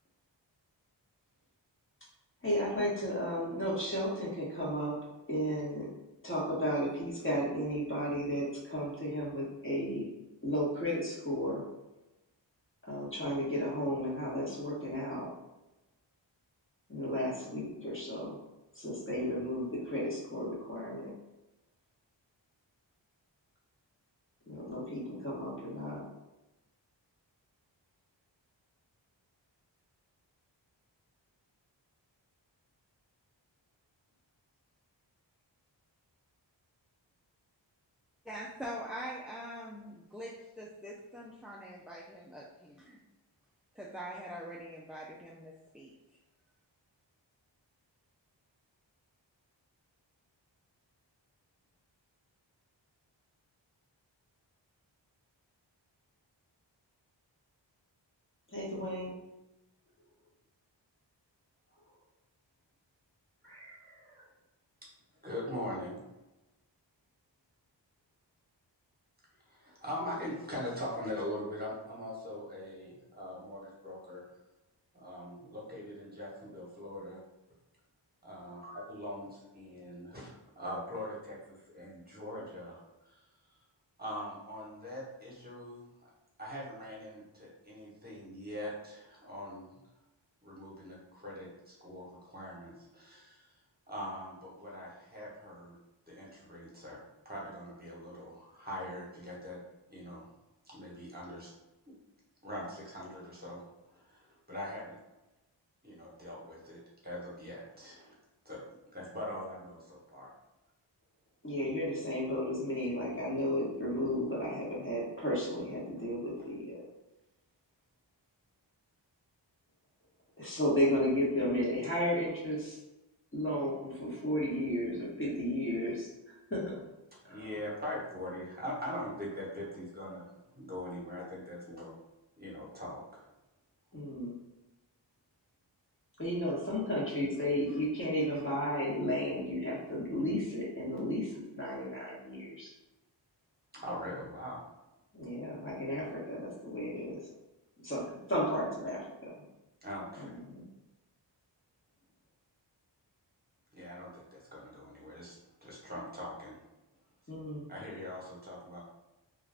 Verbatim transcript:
Hey, I'd like to um, know if Shelton can come up and talk about if he's got anybody that's come to him with a low credit score, uh, trying to get a home and how that's working out in the last week or so since they removed the credit score requirement. I don't know if he can come up or not. Yeah, so I um glitched the system trying to invite him up here because I had already invited him to speak. Hey, Dwayne. Good morning. Um, I can kind of talk on that a little bit. I'm, I'm also a uh, mortgage broker um, located in Jacksonville, Florida. Uh, I do loans in uh, Florida, Texas, and Georgia. Um, on that issue, I haven't ran into anything yet on removing the credit score requirements. Um, but what I have heard, the entry rates are probably going to be a little higher if you got that, you know, maybe under around six hundred or so. But I haven't, you know, dealt with it as of yet. So that's about all I know so far. Yeah, you're in the same boat as me. Like, I know it removed, but I haven't had personally had to deal with it yet. So they're gonna give them a higher interest loan for forty years or fifty years. Yeah, probably forty. I, I don't think that fifty is gonna go anywhere. I think that's more, you know, talk. Mm. You know, some countries, they you can't even buy land. You have to lease it, and the lease is ninety-nine years. Oh, really? Wow. Yeah, like in Africa, that's the way it is. Some some parts of Africa. Okay. Mm-hmm. Yeah, I don't think that's going to go anywhere. It's just Trump talking. Mm. I hear you're also talking about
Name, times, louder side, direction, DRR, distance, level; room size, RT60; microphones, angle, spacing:
voice 1, 2.4-5.0 5.3-5.9 6.2-10.1 10.4-11.6 12.8-15.3 16.9-18.4 18.7-21.1 24.5-26.1 58.5-59.1 63.4-64.0 111.4-116.8 120.4-122.8 123.3-126.1 126.5-126.8 127.2-127.4 133.9-134.3 136.2-142.7 145.1-147.3 147.8-149.4 150.2-150.6 157.3-157.6, equal, 25° left, -5 dB, 1.0 m, -33 dB
voice 2, 38.3-43.0 43.8-45.9, equal, ahead, -5 dB, 0.3 m, -44 dB
voice 3, 65.2-66.0 69.5-74.3 74.9-77.2 78.2-83.2 84.0-86.1 86.4-89.7 90.4-93.4 93.9-95.8 96.1-97.0 97.2-99.6 99.9-100.2 100.6-101.5 101.9-102.0 102.4-103.6 103.9-105.0 105.8-108.1 108.4-108.6 108.9-110.3 127.3-130.3 130.5-131.9 132.4-133.2 137.7-137.8 143.7-144.6 146.9-147.0 149.8-150.3 153.7-155.3 155.6-156.5 157.7-158.8, left 1 dB, 20° right, -4 dB, 1.1 m, -42 dB
2.4 x 2.2 x 3.3 m, 0.98 s
wide cardioid pair, 45°, 46 cm